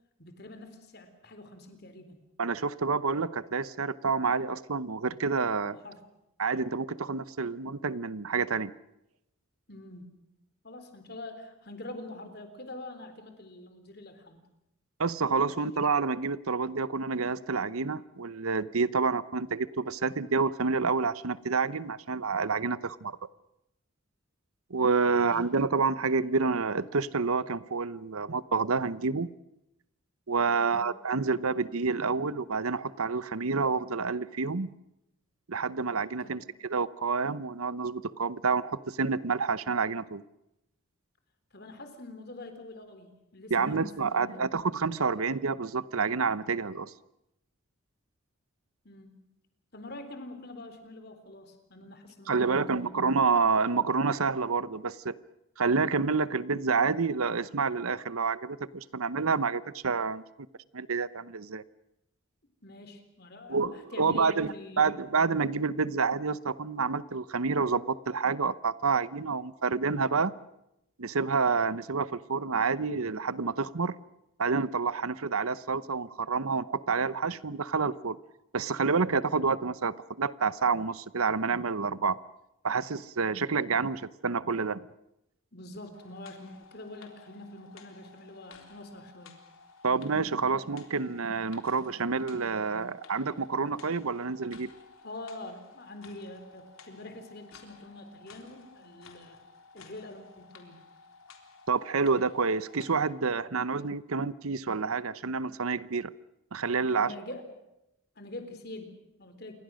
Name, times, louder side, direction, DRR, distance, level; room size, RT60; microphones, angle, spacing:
voice 1, 0.2-2.2 5.7-6.0 9.7-10.1 10.6-14.4 15.4-15.6 25.1-25.3 30.6-30.9 36.2-36.4 41.5-44.5 48.8-49.2 49.7-53.0 62.6-64.9 85.5-89.4 95.0-99.4 99.7-100.8 106.9-107.5 108.2-109.5, left 2 dB, 45° left, 8 dB, 3.9 m, -45 dB
voice 2, 2.4-5.8 6.4-8.7 15.0-23.2 24.7-29.3 30.3-34.7 35.5-40.2 43.5-46.9 52.3-55.2 55.6-60.2 60.7-61.6 63.5-70.3 71.0-73.9 74.4-78.2 78.5-82.2 82.6-84.8 89.8-94.7 101.7-106.1 106.5-107.1, right 4 dB, 80° right, 17 dB, 0.9 m, -28 dB
sound 1, 85.9-103.0, left 4 dB, 75° left, 3.7 m, -54 dB
28.5 x 23.0 x 6.4 m, 0.86 s
head